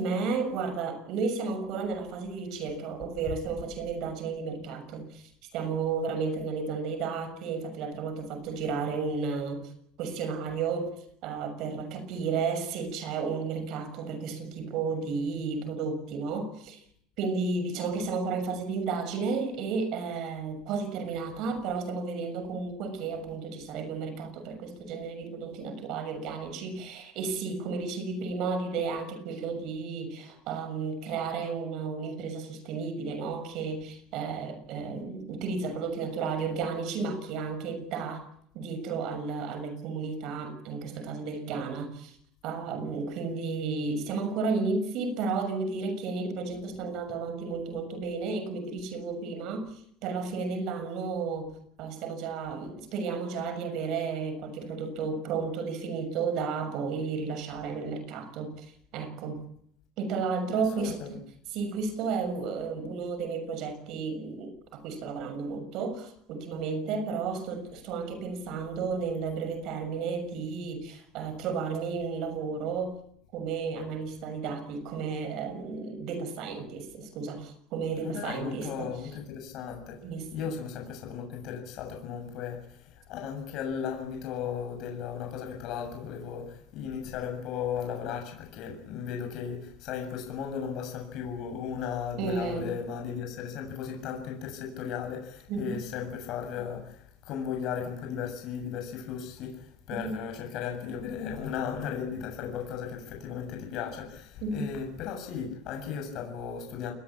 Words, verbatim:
Me, guarda, noi siamo ancora nella fase di ricerca, ovvero stiamo facendo indagini di mercato, stiamo veramente analizzando i dati, infatti l'altra volta ho fatto girare un eh, questionario eh, per capire se c'è un mercato per questo tipo di prodotti, no? Quindi diciamo che siamo ancora in fase di indagine e eh, quasi terminata, però stiamo vedendo comunque che appunto ci sarebbe un mercato per questo genere di prodotti naturali, organici e sì, come dicevi prima, l'idea è anche quello di ehm, creare una- un'impresa sostenibile, no? Che eh, eh, utilizza prodotti naturali, organici, ma che anche dà dietro al- alle comunità, in questo caso del Ghana. Um, quindi siamo ancora agli inizi, però devo dire che il progetto sta andando avanti molto molto bene e come ti dicevo prima, per la fine dell'anno eh, stiamo già, speriamo già di avere qualche prodotto pronto, definito da poi rilasciare nel mercato. Ecco. E tra l'altro questo, Assolutamente. sì, questo è eh, uno dei miei progetti a cui sto lavorando molto ultimamente, però sto, sto anche pensando nel breve termine di eh, trovarmi un lavoro come analista di dati, come ehm, data scientist, scusa, come data Ah, molto, scientist. molto interessante. Yes. Io sono sempre stato molto interessato comunque anche all'ambito della, una cosa che tra l'altro volevo iniziare un po' a lavorarci perché vedo che, sai, in questo mondo non bastano più una, due lauree, Mm, ma devi essere sempre così tanto intersettoriale e mhm, sempre far eh, convogliare comunque diversi, diversi flussi per mhm, eh, cercare anche di avere una, una rendita e fare qualcosa che effettivamente ti piace. mhm. E, però sì, anche io stavo studiando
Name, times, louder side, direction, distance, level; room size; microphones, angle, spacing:
voice 1, 0.0-9.7 10.0-16.8 17.2-38.3 38.5-42.2 42.4-59.5 60.0-61.0 61.5-73.0 73.3-78.9 80.0-80.5 92.2-92.7 95.5-95.8 99.9-100.2 104.4-104.7, right 4 dB, 45° right, 6.5 m, -33 dB
voice 2, 60.5-61.2 78.0-80.0 80.3-106.9, left 7 dB, 45° left, 7.3 m, -36 dB
28.5 x 21.0 x 8.8 m
cardioid pair, 170°, 0 cm